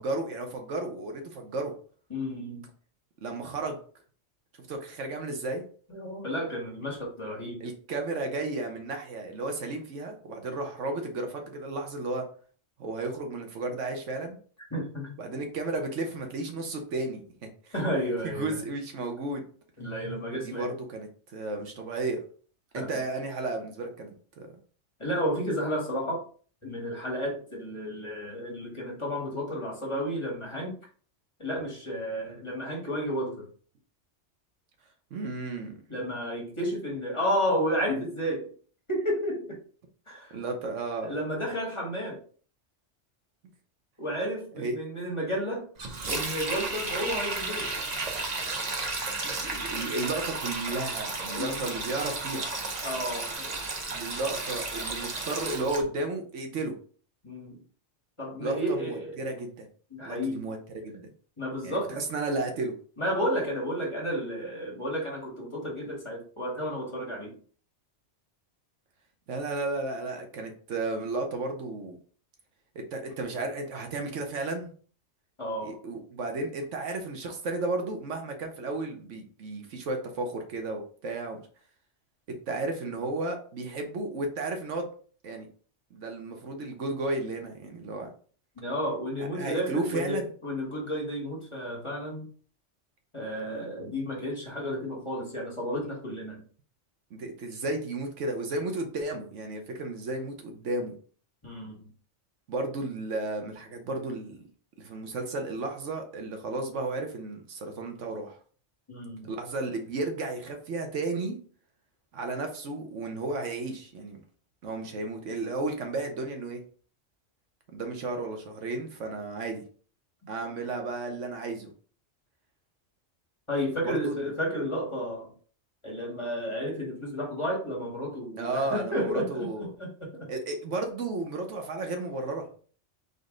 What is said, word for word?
فجروا يعني، فجروا اوريدي فجروا امم لما خرج. شفتوا كان خارج عامل ازاي؟ لا كان المشهد رهيب. الكاميرا جايه من ناحيه اللي هو سليم فيها، وبعدين راح رابط الجرافات كده اللحظه اللي هو هو هيخرج من الانفجار ده عايش فعلا. بعدين الكاميرا بتلف ما تلاقيش نصه التاني. ايوه في ايوه. جزء مش موجود. لا لما دي جسم برضو كانت آه، مش طبيعيه. انت فعلا. انهي حلقه بالنسبه لك كانت آه، لا هو في كذا حلقه الصراحه، من الحلقات اللي, اللي كانت طبعا بتوتر الاعصاب قوي لما هانك، لا مش لما هانك واجه والتر، امم لما يكتشف ان اه هو عارف ازاي. لا ت- اه لما دخل الحمام وعرف من ايه من المجله ان والتر هو هينزله. ال- اللقطه كلها، اللقطه اللي بيعرف فيها، اه. اللقطه اللي مضطر اللي هو قدامه يقتله. مم. طب ما ايه لقطه موتره إيه- جدا. ده اللقطه دي حقيقي. موتره جدا. ما يعني كنت حاسس بالظبط. ان انا اللي هقتله. ما انا بقول لك انا بقول لك انا ال- بقول لك انا كنت متوتر جدا ساعتها وقتها وانا بتفرج عليه. لا لا لا لا لا, لا. كانت آه، من اللقطه برضو. انت انت مش عارف انت هتعمل كده فعلا. اه. وبعدين انت عارف ان الشخص التاني ده برضو مهما كان في الاول بي بي في شويه تفاخر كده وبتاع ومش... انت عارف ان هو بيحبه، وانت عارف ان هو يعني ده المفروض الجود جاي اللي هنا، يعني اللي هو اه وان يموت في هيقتلوه الاخر، وان فعلا. وان الجود جاي ده يموت ف- فعلا. آه دي ما كانتش حاجه لطيفه خالص يعني، صدمتنا كلنا. انت انت ازاي يموت كده، وازاي يموت قدامه؟ يعني الفكره ان ازاي يموت قدامه. امم برضو ال- من الحاجات برضو اللي في المسلسل، اللحظه اللي خلاص بقى هو عارف ان السرطان بتاعه راح. امم اللحظه اللي بيرجع يخاف فيها تاني على نفسه، وان هو هيعيش يعني، ان هو مش هيموت. الاول كان باقي الدنيا انه ايه، قدامي شهر ولا شهرين فانا عادي اعملها بقى اللي انا عايزه. طيب فاكر برضو فاكر اللقطه لما عرف ان الفلوس بتاعته ضاعت لما مراته اه لما مراته ال- ال- برضو مراته افعالها غير مبرره.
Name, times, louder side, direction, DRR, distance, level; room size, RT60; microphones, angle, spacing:
voice 1, 0.0-1.7 3.2-3.8 4.6-5.6 7.6-12.3 12.8-14.4 15.2-17.7 18.2-19.4 20.3-22.2 22.7-24.5 35.1-35.8 40.3-41.1 44.6-44.8 49.2-52.5 53.9-56.7 58.4-59.7 60.0-60.6 60.8-61.1 61.6-62.7 69.3-72.0 72.7-74.7 75.6-81.4 82.5-84.9 85.2-85.5 85.9-88.1 89.2-90.3 97.1-100.9 102.5-104.4 104.8-108.4 109.3-111.4 112.1-114.2 114.6-116.6 117.7-119.6 120.3-121.7 123.8-124.1 128.4-129.7 130.3-132.6, right 2 dB, 85° right, 4 dB, 1.3 m, -33 dB
voice 2, 2.1-2.6 5.9-7.6 14.7-15.1 17.7-18.6 19.8-20.7 22.7-22.9 25.0-26.2 26.6-30.7 31.4-33.5 35.9-38.5 38.9-39.6 40.1-40.4 41.0-42.2 44.0-45.7 46.0-47.7 51.3-51.7 52.8-53.6 57.2-57.6 58.2-59.2 59.9-60.5 61.4-62.0 63.0-67.3 75.4-75.8 88.6-92.3 93.1-96.4 101.4-101.8 108.9-109.3 123.5-125.3 125.8-129.5 129.8-130.1, equal, 25° left, -2 dB, 1.6 m, -32 dB
Sink (filling or washing), 45.8-55.8, right 3 dB, 40° right, 0.9 m, -33 dB
4.1 x 3.3 x 3.7 m, 0.43 s
omnidirectional pair, 1.2 m